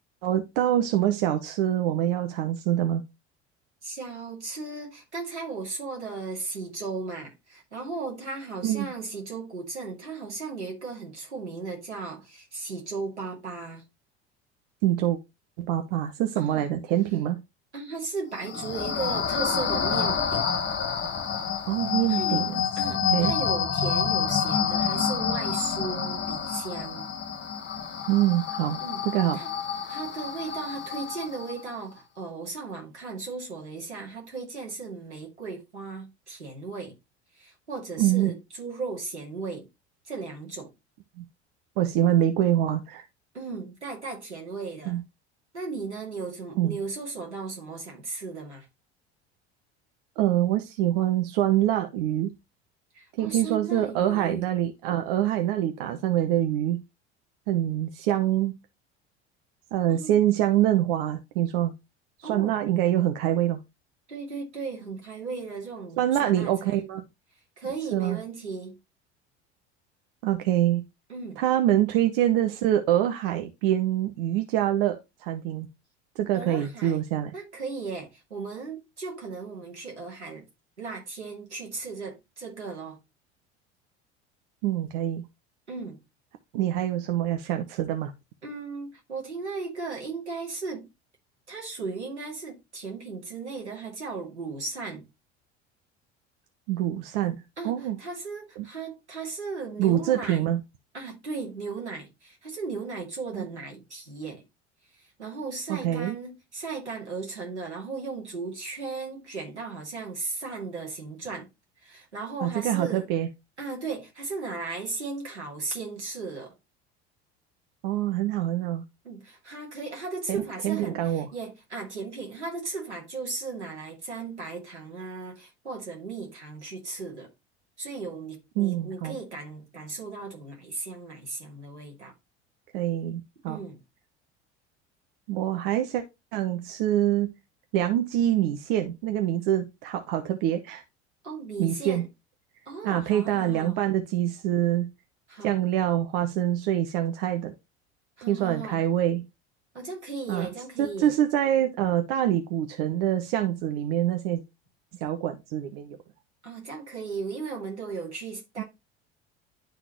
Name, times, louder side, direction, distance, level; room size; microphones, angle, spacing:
voice 1, 0.2-3.0 8.6-8.9 14.8-15.2 15.6-17.4 21.7-22.6 23.0-23.3 28.1-29.4 38.0-38.3 41.2-41.3 41.8-43.1 44.9-45.0 46.6-46.8 50.2-52.3 53.2-56.8 57.5-58.5 59.7-61.7 62.2-63.6 66.0-67.0 67.9-68.2 70.2-70.8 71.4-75.7 76.2-77.3 84.6-85.2 86.5-88.1 96.7-98.0 99.8-100.6 103.3-103.4 105.7-106.1 112.4-113.3 117.8-118.8 120.3-121.3 128.6-129.2 132.7-133.6 135.3-136.0 136.3-137.3 137.7-140.8 141.6-142.0 142.8-144.9 145.4-147.5 148.3-149.2 150.3-150.5 150.8-154.4 155.0-156.0 158.6-158.7, right 12 dB, 55° right, 0.9 m, -25 dB
voice 2, 3.8-13.8 16.4-16.7 17.7-20.5 22.1-22.5 22.8-27.1 28.8-29.1 29.3-29.5 29.9-37.0 37.3-39.7 40.0-40.7 43.3-45.0 45.5-48.7 52.9-54.5 59.9-60.3 62.2-62.6 64.1-66.8 67.6-68.8 71.1-71.4 76.3-77.0 77.3-80.4 80.8-83.0 85.7-86.0 88.4-90.9 91.5-95.1 97.6-100.5 100.9-104.4 104.9-111.5 111.8-113.1 113.6-116.5 119.0-127.3 127.8-132.1 133.5-133.8 141.2-142.1 142.7-143.8 145.3-145.6 148.2-148.8 149.7-151.1 156.4-158.6, right 4 dB, 80° right, 2.6 m, -36 dB
sound 1, 18.3-31.7, left 7 dB, 30° left, 1.1 m, -28 dB
11.5 x 4.0 x 3.0 m
figure-of-eight pair, 70°, 34 cm